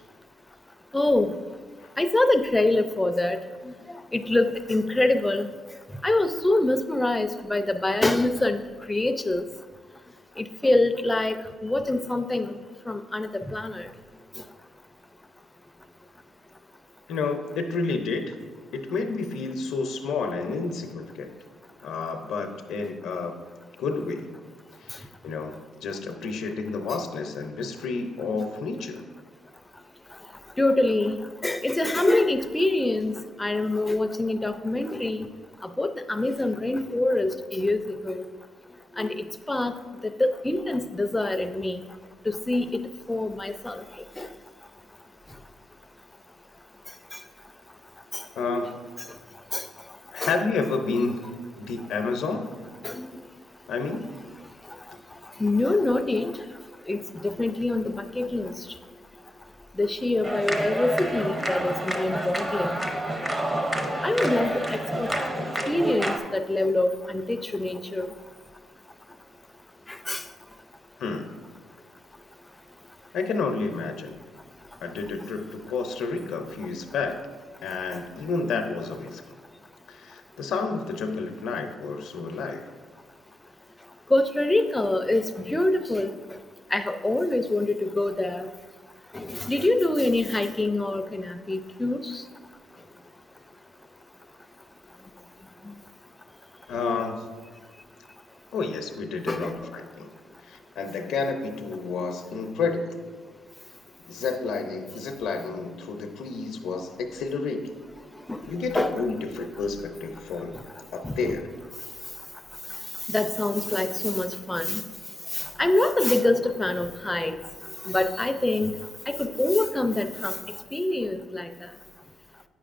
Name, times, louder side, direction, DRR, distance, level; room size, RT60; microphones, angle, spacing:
voice 1, 0.9-1.3 2.0-3.4 3.6-3.7 4.1-5.5 6.0-8.6 8.9-9.4 10.4-11.4 11.6-12.5 12.9-13.9 30.6-31.2 31.4-33.1 33.4-35.3 35.8-38.3 39.0-39.7 40.2-41.9 42.5-42.8 43.1-43.8 44.2-44.3 48.1-48.2 49.5-49.6 50.2-50.3 52.8-53.2 55.4-56.3 56.9-58.5 59.8-62.8 64.0-65.1 65.7-68.1 69.9-70.2 84.1-86.1 86.7-88.5 89.1-92.2 99.3-99.7 108.3-108.5 108.7-109.0 111.0-111.3 113.1-114.8 115.3-117.3 117.9-118.7 119.1-120.4 120.7-121.5, left 2 dB, 15° left, 9 dB, 0.4 m, -25 dB
voice 2, 17.1-18.4 18.7-21.3 21.8-23.4 23.8-24.3 24.8-29.0 48.4-48.8 50.1-51.3 51.6-52.5 53.7-54.1 71.0-71.3 73.1-74.2 74.8-77.2 77.6-79.2 79.9-82.6 96.7-97.2 98.5-100.1 100.5-103.0 104.0-107.7 108.5-110.6 110.9-111.5, left 4 dB, 80° left, 5 dB, 0.6 m, -30 dB
sound 1, 60.2-66.2, right 1 dB, 20° right, 0.7 m, -28 dB
8.6 x 6.0 x 2.5 m, 1.5 s
cardioid pair, 90°, 0 cm